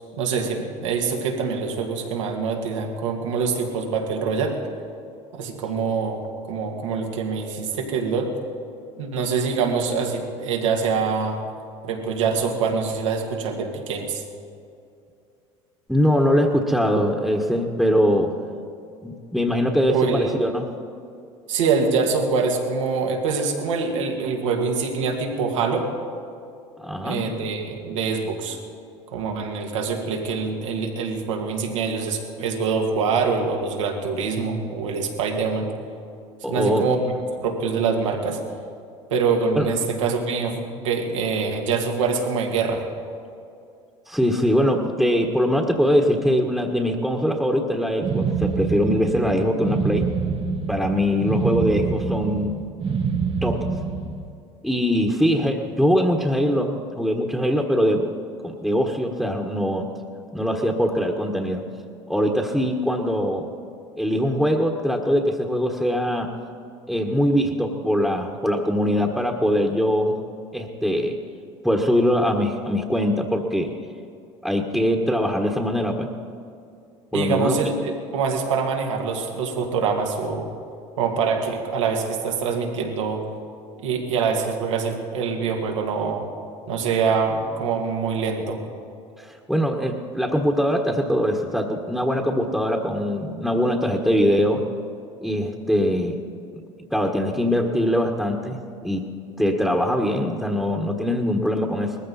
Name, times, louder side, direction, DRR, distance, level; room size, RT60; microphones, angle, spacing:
voice 1, 0.2-4.6 5.3-6.2 6.5-8.3 9.0-11.4 11.8-14.2 19.9-20.3 21.5-25.9 27.0-28.6 29.1-35.7 36.5-37.0 37.4-38.4 39.1-42.8 77.1-80.5 81.0-83.2 83.8-86.3 86.7-88.6, right 5 dB, 85° right, 2 dB, 2.1 m, -24 dB
voice 2, 15.9-18.3 19.0-20.7 26.8-27.3 36.4-36.9 39.5-39.7 44.1-50.1 50.7-52.5 53.4-53.7 54.6-58.1 58.4-59.9 60.3-61.6 62.1-63.5 64.0-66.3 66.9-70.2 70.5-71.2 71.6-73.7 74.4-76.1 77.1-77.5 89.2-94.6 95.2-96.2 96.5-96.6 96.9-99.1 99.4-102.0, equal, ahead, 1 dB, 1.5 m, -22 dB
sound 1, 48.0-54.3, right 5 dB, 40° right, 1.2 m, -26 dB
20.0 x 14.5 x 4.2 m, 2.5 s
hypercardioid pair, 75°, 16 cm